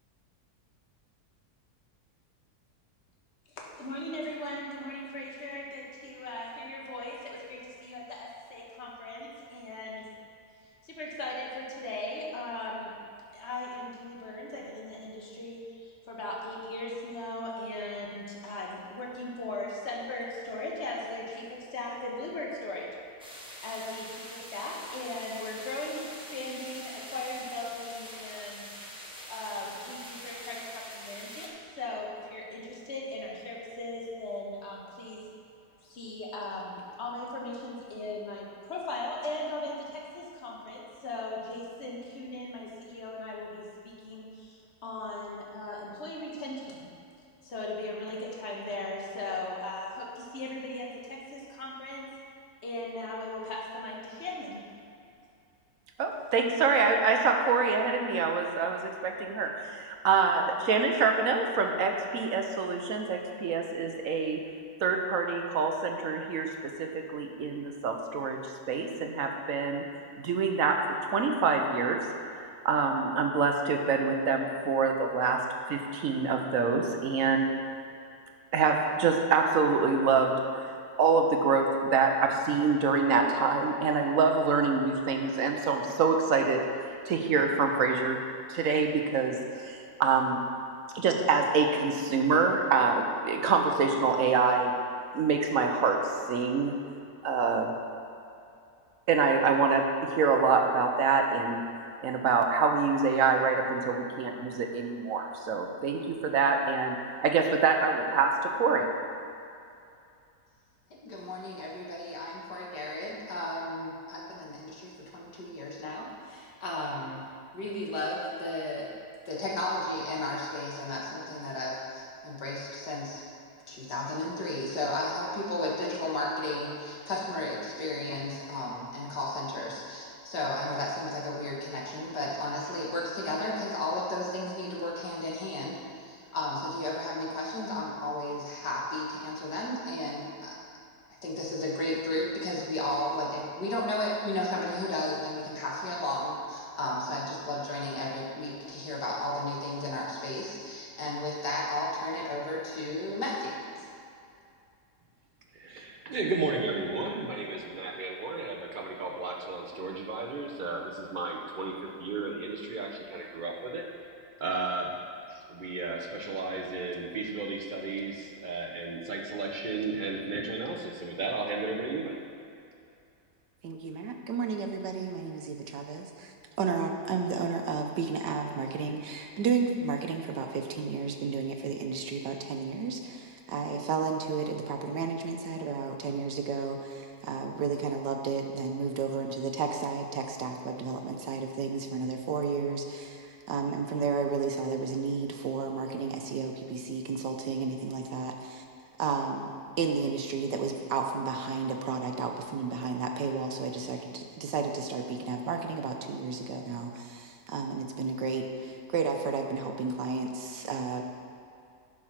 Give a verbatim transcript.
Good morning, everyone. Good morning, Fraser. Good to uh, hear your voice. It was great to see you at the S S A conference, and super excited for today. Um, I am Dee Burns. I've been in the industry for about eight years now, and I'm working for Sunbird Storage as their chief of staff and Bluebird Storage as the chief of staff, and we're growing, expanding, acquiring, developing, and uh, doing different private property management. So if you're interested in our services, then um, please see um, all my information in my profile, and I'll be at the Texas conference. So Jason Kunin, my C E O, and I will be speaking on uh, employee retention. So it'll be a really good time there. So uh, hope to see everybody at the Texas conference. And now I will pass the mic to Shannon. Oh, thanks. Sorry, I, I saw Corey ahead of me. I was I was expecting her. Uh, Shannon Charbonneau from X P S Solutions. X P S is a third-party call center here specifically in the self-storage space, and have been doing that for twenty-five years. Um, I'm blessed to have been with them for the last fifteen of those, and have just absolutely loved all of the growth that I've seen during that time, and I love learning new things. And so I'm so excited to hear from Fraser today, because um, just as a consumer, uh, conversational A I makes my heart sing, uh, and I, I want to hear a lot about that, and and about how we use A I right up until we can't use it anymore. So thank you for that, and I guess with that I will pass to Corey. Good morning, everybody. I'm Corey Garrett. Um, I've been in the industry for twenty-two years now. Um, really love the the technology in our space, and that's something that I've embraced since two thousand three. So I help people with digital marketing, customer experience, um, and call centers. So I know that seems like a weird connection, but honestly it works together, because all of those things need to work hand in hand. Um, so if you ever have any questions, I'm always happy to answer them. And I think this is a great group, because we all, like, if we don't know it, we know somebody who does, and we can pass it along. Um, so I just love joining every week to hear about all the new things in our space. And with that, I'll turn it over to Matthew. Yeah, good morning, everyone. My name is Matt Van Horn. I have a company called Black Swan Storage Advisors. Uh, this is my twenty-fifth year in the industry. I actually kind of grew up with it. Uh, we uh, specialize in feasibility studies uh, and site selection and financial analysis. And with that, I'll hand it over to you, Mike. Thank you, Matt. Good morning, everybody. My name is Eva Chavez. Owner, I'm the owner of Beacon Ave Marketing. Been doing marketing for about fifteen years. Been doing it for the industry about ten years. I fell into it in the property management side about ten years ago. Uh, really kind of loved it. Then moved over into the tech side, tech stack, web development side of things for another four years. Um, and from there, I really saw there was a need for marketing, S E O, P P C, consulting, anything like that um, in the industry that was out from behind a product, out from behind that paywall. So I decided to, decided to start Beacon Ave Marketing about two years ago now. Um, and it's been a great, great effort. I've been helping clients uh,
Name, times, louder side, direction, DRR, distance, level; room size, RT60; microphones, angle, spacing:
voice 1, 3.6-10.0 10.8-12.9 13.3-22.9 23.6-26.1 26.3-28.6 29.3-35.2 35.8-46.9 47.4-52.1 52.6-54.6, left 2 dB, 45° left, -2 dB, 1.6 m, -38 dB
sound 1, 23.2-31.5, equal, 5° right, 0.9 m, -45 dB
voice 2, 56.0-64.4 64.8-68.4 68.7-69.8 70.2-75.4 75.7-77.5 78.5-80.7 81.0-88.2 88.5-90.4 90.9-94.7 95.1-96.0 96.3-96.8 97.2-97.7 99.1-101.6 102.0-107.0 107.2-108.9, right 5 dB, 60° right, 3 dB, 1.1 m, -26 dB
voice 3, 111.0-117.2 117.5-118.9 119.3-123.2 123.7-140.5 141.2-153.9, left 1 dB, 75° left, -4 dB, 2.2 m, -34 dB
voice 4, 155.5-163.8 164.4-165.0 165.3-172.1, right 3 dB, 35° right, 0 dB, 0.9 m, -34 dB
voice 5, 173.6-198.6 199.0-211.0, right 5 dB, 90° right, 4 dB, 1.5 m, -32 dB
11.0 x 4.8 x 5.8 m, 2.5 s
omnidirectional pair, 1.8 m